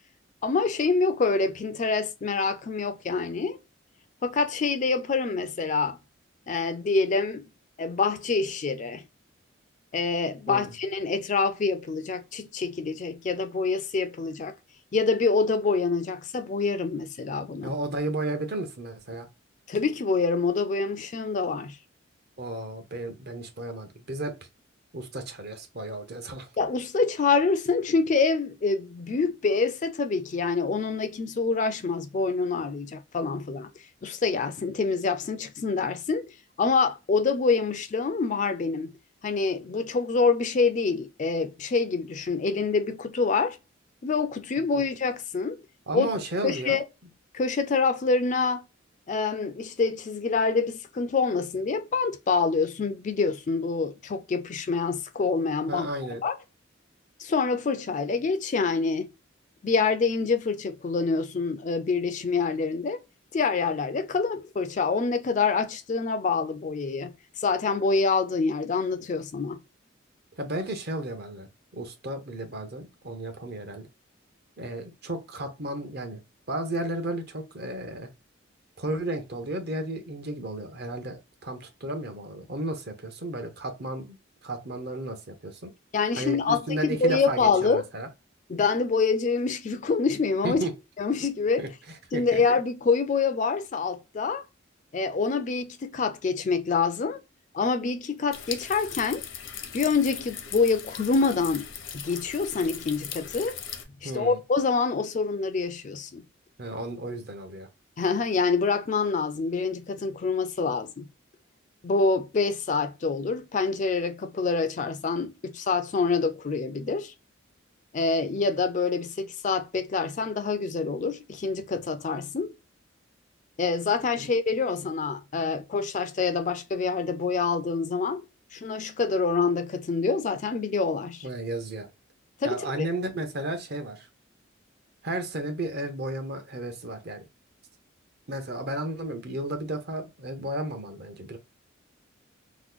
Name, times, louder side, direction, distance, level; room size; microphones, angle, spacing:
voice 1, 0.4-3.6 4.2-6.0 6.5-7.5 7.8-9.0 9.9-14.5 14.9-17.7 19.7-21.8 26.6-33.7 34.0-36.3 36.6-39.0 39.2-43.6 44.0-45.6 45.9-46.1 46.4-46.8 47.3-48.6 49.1-55.9 56.2-56.4 57.2-59.1 59.6-63.0 63.3-67.1 67.4-69.6 85.9-87.8 88.5-90.6 91.0-91.7 92.1-94.4 94.9-97.2 97.5-99.3 99.7-101.7 101.9-103.6 104.0-106.2 108.0-111.1 111.8-117.1 117.9-122.5 123.6-128.2 128.5-131.3 132.4-132.9, left 4 dB, 40° left, 0.4 m, -26 dB
voice 2, 17.6-19.3 22.4-24.4 24.9-26.5 45.9-46.8 55.7-56.2 70.4-73.9 74.6-76.2 76.5-78.1 78.8-84.2 84.4-85.7 86.2-88.1 90.4-90.7 91.6-91.7 92.1-92.4 104.0-104.4 106.6-107.7 124.2-124.3 131.2-131.9 132.4-134.1 135.0-137.3 138.3-141.4, right 1 dB, 55° right, 0.8 m, -33 dB
sound 1, 98.3-103.8, left 8 dB, 75° left, 0.7 m, -39 dB
3.0 x 2.2 x 3.5 m
head